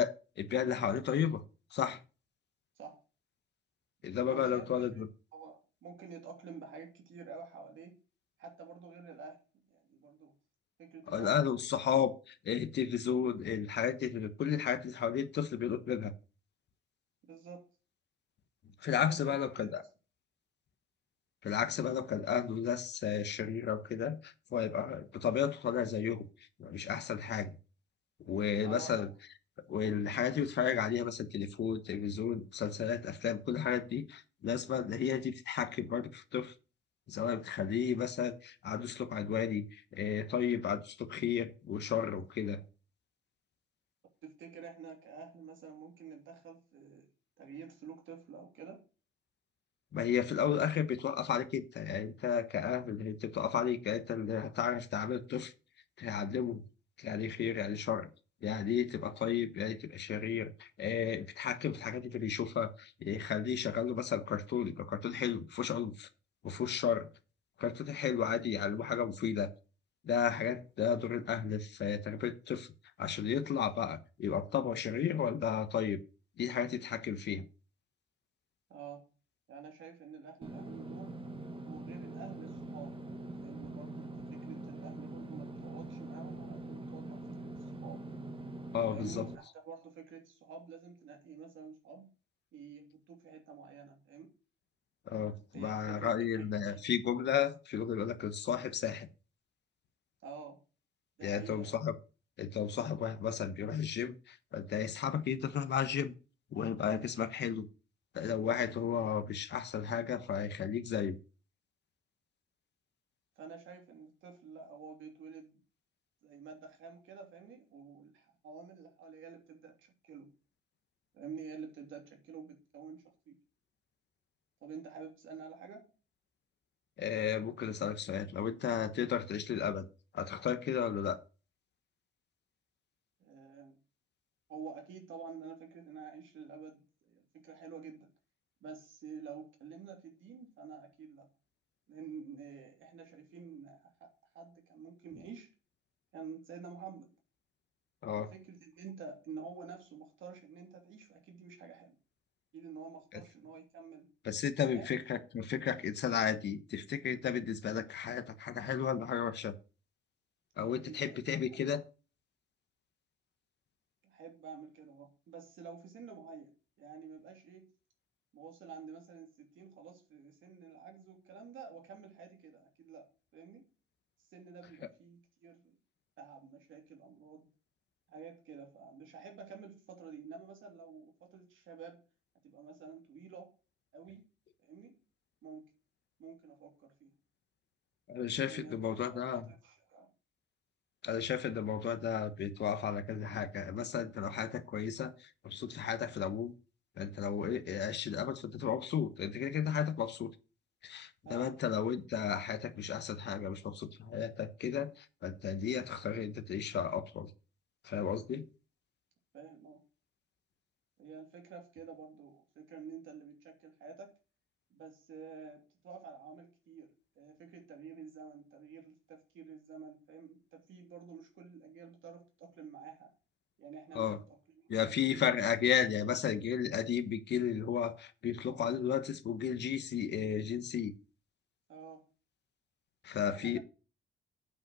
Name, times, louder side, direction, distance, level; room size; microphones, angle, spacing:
voice 1, 0.0-1.4 1.7-2.0 4.0-5.1 11.1-16.1 18.8-19.8 21.4-26.2 26.6-27.5 28.2-29.1 29.7-36.5 37.1-42.6 49.9-55.5 56.0-56.6 57.0-58.1 58.4-66.1 66.4-67.1 67.6-69.5 70.0-72.7 73.0-76.0 76.4-77.4 88.7-89.3 95.1-99.1 101.2-101.9 102.4-106.1 106.5-107.7 108.1-111.2 127.0-129.9 130.1-131.2 148.0-148.3 154.2-159.5 160.6-161.8 188.1-189.5 191.0-196.5 197.0-200.3 200.8-207.3 207.8-208.5 223.9-224.2 224.7-230.9 233.0-233.6, left 8 dB, 60° left, 1.1 m, -33 dB
voice 2, 4.3-4.7 4.9-5.0 5.3-8.0 8.4-9.4 9.7-10.3 10.8-11.6 17.3-17.7 19.1-19.8 28.6-29.1 44.2-47.1 47.4-48.8 78.7-79.1 79.5-81.2 81.6-83.0 83.4-88.0 88.9-92.1 92.5-94.3 95.5-96.8 100.2-100.6 101.2-101.7 107.0-107.3 113.4-115.6 116.2-120.3 121.1-123.4 124.6-125.9 133.2-133.8 134.5-138.1 138.6-141.3 141.9-145.5 146.1-147.1 148.1-152.0 152.5-154.1 154.6-154.9 160.6-161.6 164.0-167.7 168.3-173.6 174.3-175.7 176.2-177.5 178.1-182.0 182.4-183.5 183.9-184.3 184.6-185.0 185.4-185.7 186.2-187.1 188.5-190.1 201.2-201.5 209.3-209.8 211.0-214.2 214.7-223.1 223.6-224.4 224.6-225.3 226.0-226.2 231.7-232.1 233.2-233.6, right 6 dB, 80° right, 2.9 m, -49 dB
Engine / Mechanisms, 80.4-89.4, right 2 dB, 25° right, 1.3 m, -44 dB
8.6 x 5.2 x 6.2 m
cardioid pair, 90°, 20 cm